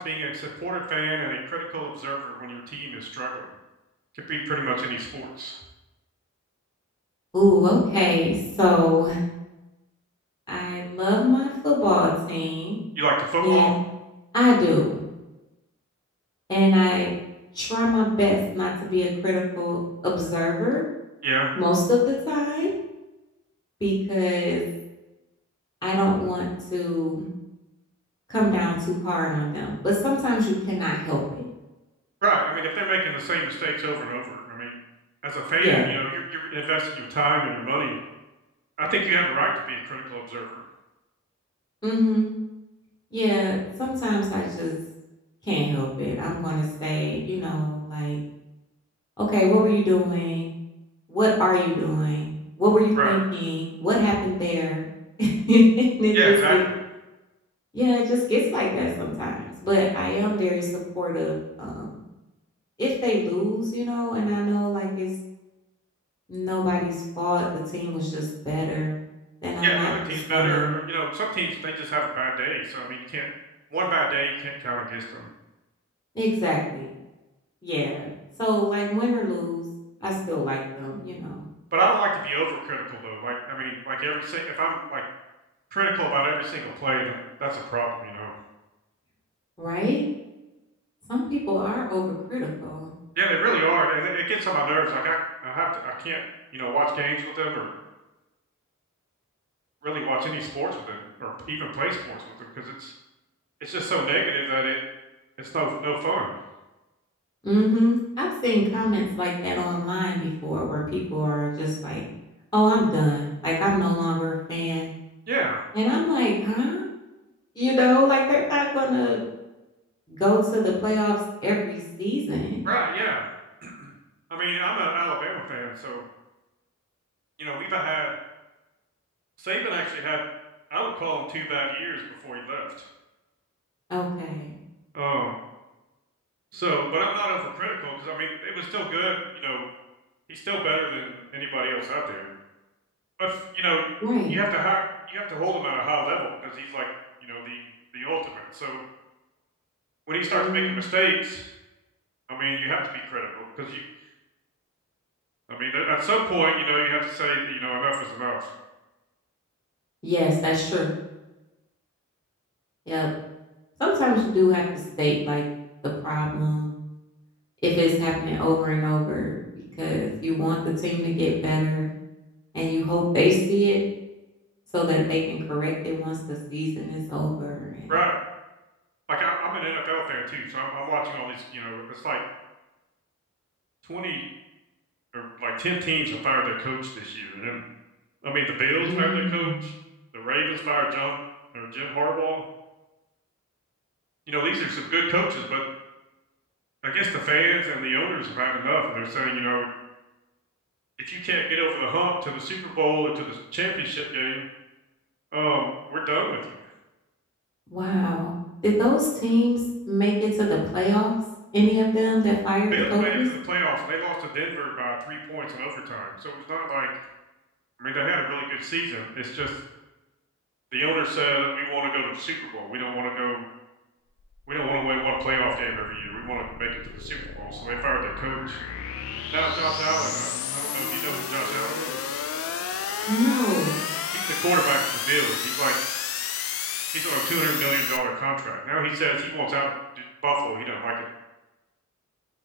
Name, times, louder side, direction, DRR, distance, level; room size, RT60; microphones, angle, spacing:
voice 1, 0.0-3.5 4.3-5.6 13.0-13.7 21.2-21.5 32.2-34.8 35.2-38.0 38.8-40.6 53.0-53.2 56.1-56.7 69.6-73.3 73.7-75.3 81.7-85.0 85.7-88.3 93.2-95.2 95.4-96.2 96.5-97.7 99.8-102.9 103.6-104.8 105.4-106.4 115.3-115.6 122.6-123.3 123.6-123.9 124.3-126.0 127.4-128.1 129.4-130.2 130.7-132.7 134.9-135.3 136.5-139.7 140.3-142.3 143.2-143.9 144.3-146.9 147.2-147.6 147.9-148.8 150.1-151.5 152.3-152.8 153.1-153.8 155.5-158.5 177.9-178.2 179.1-182.2 183.9-184.2 185.1-187.6 188.2-189.7 190.1-191.2 191.5-192.4 194.3-195.6 196.8-199.7 201.1-204.4 205.3-206.6 212.7-216.9 217.8-219.6 220.7-223.4 224.5-226.7 227.0-228.6 229.3-230.3 230.5-232.0 234.1-235.8 236.9-241.1, right 3 dB, 40° right, 1 dB, 0.6 m, -27 dB
voice 2, 7.3-9.2 10.5-12.8 13.4-13.8 14.3-15.0 16.5-17.1 17.5-19.8 20.0-20.8 21.5-22.7 23.8-24.6 25.8-27.3 28.3-31.5 35.6-35.8 41.8-42.3 43.1-44.7 45.5-48.2 49.2-50.5 51.1-54.9 55.2-56.6 57.7-61.9 62.8-65.1 66.3-67.4 67.7-69.0 69.4-69.9 70.3-70.7 76.1-76.9 77.6-78.1 78.4-79.6 80.0-81.4 89.6-90.0 91.1-92.9 107.4-112.0 112.5-114.9 115.7-116.8 117.5-119.2 120.1-122.6 133.9-134.5 144.0-144.3 150.3-150.7 160.0-160.9 162.9-163.1 163.8-164.6 165.0-165.4 165.8-166.7 167.6-171.9 172.5-173.8 174.7-178.0 188.8-189.6 207.7-208.4 208.6-209.6 209.9-211.1 211.5-213.3 233.1-233.8, left 1 dB, 20° left, -5 dB, 1.3 m, -23 dB
sound 1, 224.2-238.0, left 9 dB, 80° left, 0.3 m, -32 dB
4.7 x 2.8 x 3.8 m, 0.98 s
head